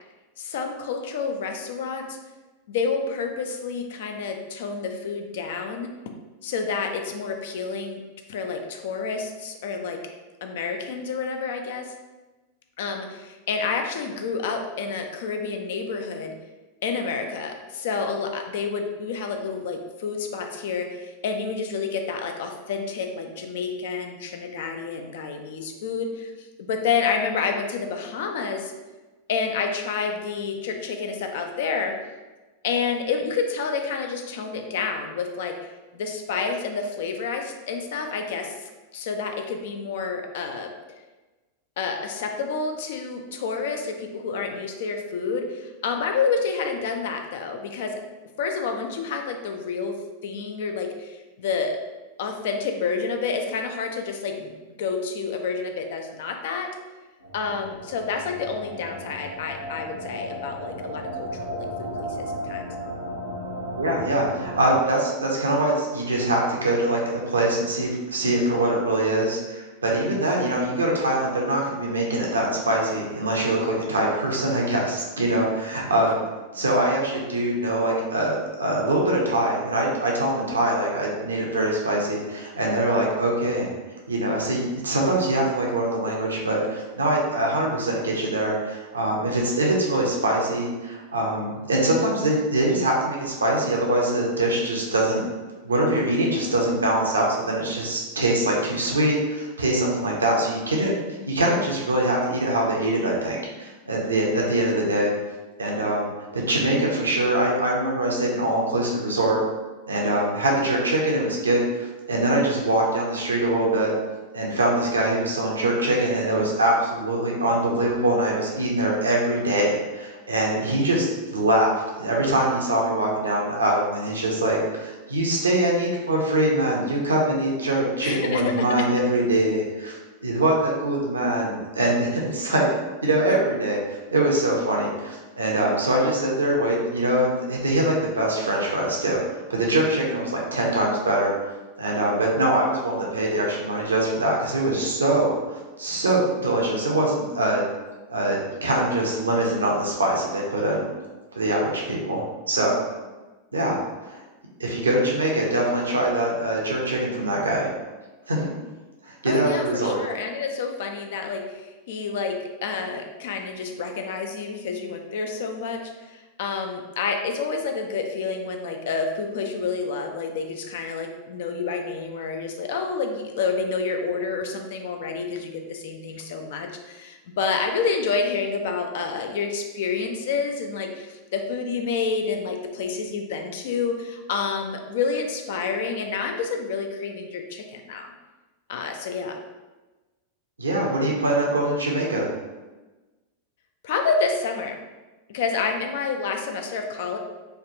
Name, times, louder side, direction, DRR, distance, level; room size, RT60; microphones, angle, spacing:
voice 1, 0.4-2.2 2.7-5.9 6.4-8.0 8.3-10.0 10.4-11.9 12.8-16.4 16.8-26.3 26.6-28.7 29.3-32.0 32.6-38.6 38.9-41.0 41.8-48.0 48.4-51.8 52.2-56.8 57.3-62.6 128.0-128.9 159.2-188.1 188.7-189.4 193.8-194.8 195.3-197.2, left 5 dB, 55° left, 4 dB, 0.3 m, -29 dB
sound 1, 57.2-64.7, equal, 75° left, 0.8 m, -34 dB
voice 2, 63.8-76.2 76.5-83.7 84.1-95.3 95.6-100.9 101.3-105.1 105.6-109.4 109.9-113.9 114.3-132.7 133.0-139.2 139.5-141.3 141.8-145.3 145.8-147.6 148.1-150.8 151.4-152.8 153.5-153.8 154.6-157.7 158.3-158.5 159.1-160.0 190.6-192.3, right 1 dB, 75° right, -1 dB, 0.6 m, -23 dB
3.2 x 2.3 x 2.7 m, 1.2 s
figure-of-eight pair, 90°, 0 cm